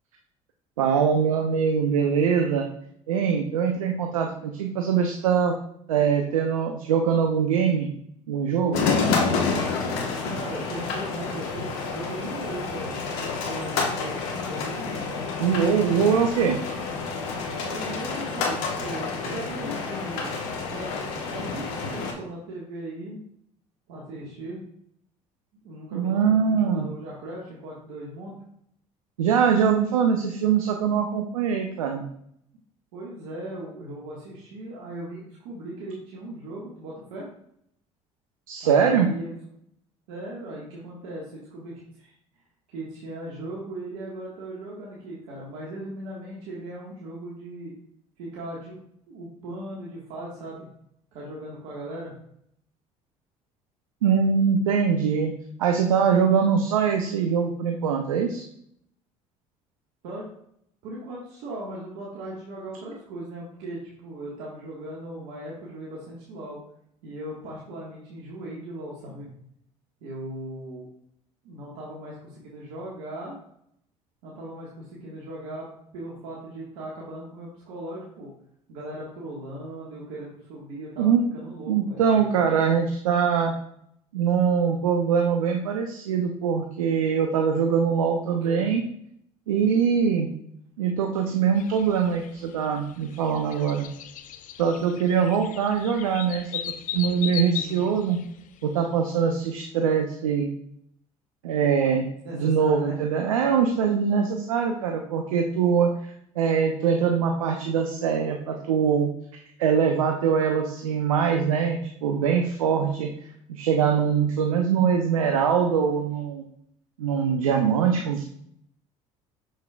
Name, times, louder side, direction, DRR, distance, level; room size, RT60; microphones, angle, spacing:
voice 1, 0.8-2.7 3.1-5.6 5.9-7.9 8.3-8.9 15.4-16.6 25.9-26.9 29.2-32.0 38.5-39.1 54.0-55.3 55.6-58.4 81.0-81.2 81.7-83.5 84.1-88.8 89.5-90.3 90.8-93.9 94.6-96.5 96.9-98.2 98.6-100.5 101.4-102.1 102.3-109.1 109.6-113.1 113.5-116.5 117.0-118.2, right 7 dB, 90° right, 4 dB, 0.5 m, -23 dB
sound 1, 8.7-22.1, left 4 dB, 75° left, 1.2 m, -29 dB
voice 2, 10.3-15.3 17.6-20.3 20.7-20.9 21.3-23.2 23.9-24.6 25.6-28.3 32.9-37.2 38.6-39.3 40.1-42.1 42.7-47.7 48.2-48.8 49.1-50.7 51.1-52.1 60.0-60.2 60.8-66.6 67.0-69.3 70.0-70.9 71.4-73.4 74.2-75.7 75.9-78.3 78.7-82.2 88.2-88.7 97.5-97.9 102.2-103.0, right 1 dB, 75° right, -5 dB, 1.5 m, -38 dB
sound 2, 91.5-98.9, left 9 dB, 50° left, 0.6 m, -38 dB
6.5 x 6.3 x 2.3 m, 0.71 s
hypercardioid pair, 65°, 17 cm